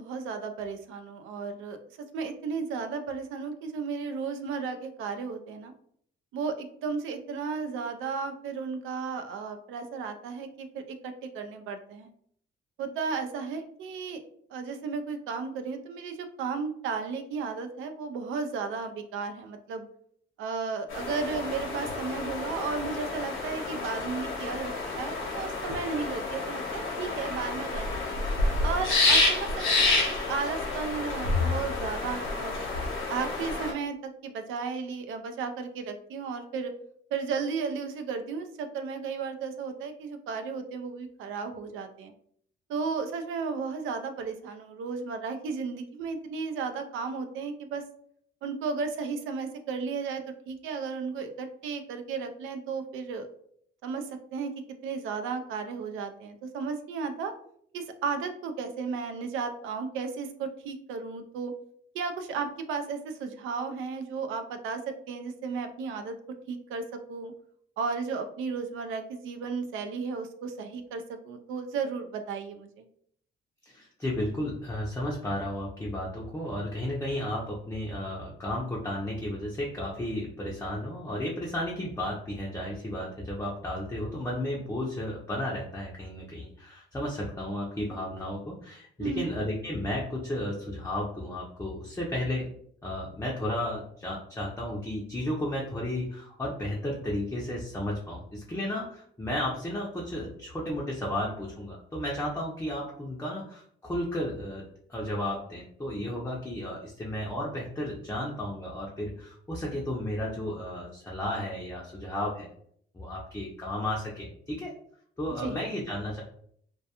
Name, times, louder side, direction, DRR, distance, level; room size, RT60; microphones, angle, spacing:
voice 1, 0.0-1.8 2.1-5.7 6.3-12.1 12.8-14.2 14.5-19.9 20.4-28.2 28.6-32.6 33.1-36.7 37.1-42.1 42.7-47.8 48.4-53.3 53.8-54.5 54.8-57.3 57.7-61.5 61.9-66.1 66.5-67.3 67.8-72.8 89.0-89.3 115.4-115.6, right 5 dB, 85° right, 7 dB, 0.4 m, -34 dB
sound 1, 20.9-33.7, left 2 dB, 75° left, 0.8 m, -29 dB
voice 2, 73.7-92.5 92.8-112.5 112.9-114.7 115.2-116.2, left 1 dB, 10° left, -4 dB, 0.5 m, -33 dB
2.3 x 2.2 x 2.8 m, 0.65 s
cardioid pair, 90°, 20 cm